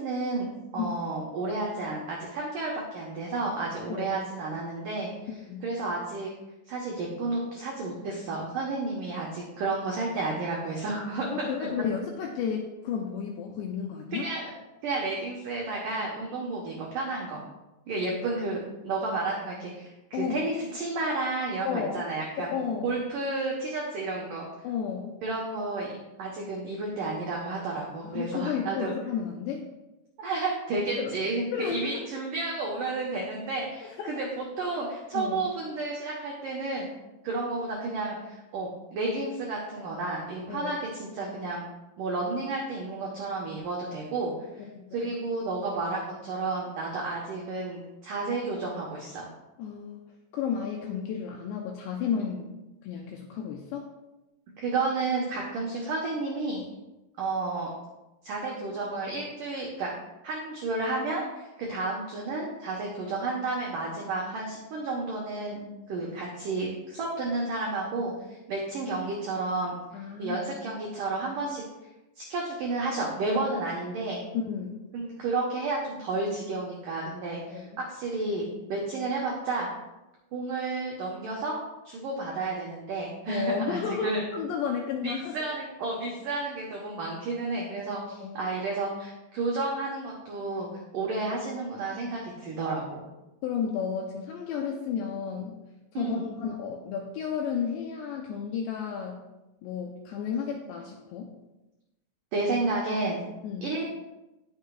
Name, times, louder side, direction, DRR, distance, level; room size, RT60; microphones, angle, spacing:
voice 1, 0.0-5.1 5.6-6.3 6.7-11.7 14.1-14.5 14.8-17.4 17.9-18.6 18.8-22.5 22.8-24.5 25.2-25.9 26.2-28.9 30.2-36.9 37.2-41.7 42.0-44.3 44.9-49.3 54.6-56.6 57.2-57.7 58.2-59.9 60.2-69.8 70.2-71.6 72.2-74.2 74.9-79.7 80.3-81.6 81.8-84.2 85.0-93.1 95.9-96.3 102.3-103.2 103.6-103.8, right 3 dB, 85° right, -3 dB, 1.8 m, -31 dB
voice 2, 5.4-5.7 11.3-14.3 20.1-20.4 21.7-22.1 22.4-23.0 24.6-25.2 28.1-29.6 31.0-31.1 31.5-32.1 34.0-34.1 35.1-35.5 40.5-40.8 44.7-44.8 49.6-50.0 50.3-52.5 52.8-53.9 69.9-70.4 74.3-74.8 77.5-77.6 83.3-85.4 88.0-88.6 93.4-95.6 95.9-99.2 99.6-101.3 103.4-103.8, left 7 dB, 85° left, 1 dB, 2.5 m, -32 dB
18.0 x 6.5 x 2.4 m, 0.99 s
omnidirectional pair, 5.8 m